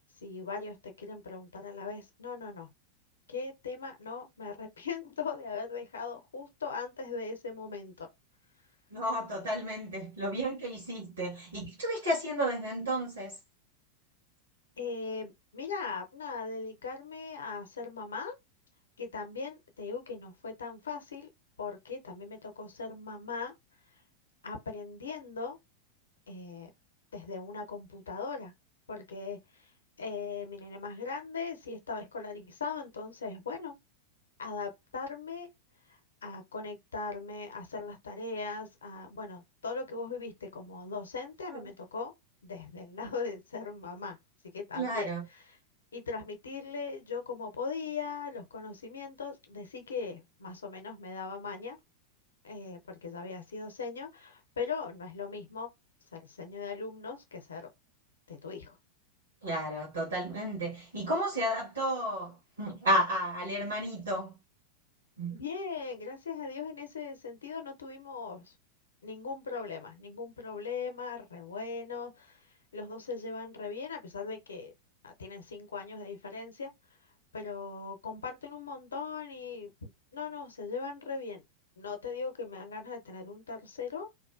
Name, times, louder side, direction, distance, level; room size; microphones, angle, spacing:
voice 1, 0.2-2.7 3.3-8.1 14.8-18.4 19.0-21.3 21.6-23.5 24.4-25.6 26.3-26.7 27.1-28.5 28.9-29.7 30.0-33.8 34.4-35.5 35.9-42.1 42.4-44.2 44.5-45.6 45.9-51.8 52.4-55.7 56.1-57.7 58.3-58.8 65.3-68.5 69.0-72.4 72.7-74.7 75.0-76.7 77.3-81.4 81.8-84.1, left 4 dB, 70° left, 0.5 m, -39 dB
voice 2, 8.9-13.3 41.5-41.6 44.7-45.2 59.4-64.3 65.2-65.4, right 1 dB, 75° right, 1.2 m, -32 dB
2.6 x 2.3 x 2.3 m
figure-of-eight pair, 90°, 0 cm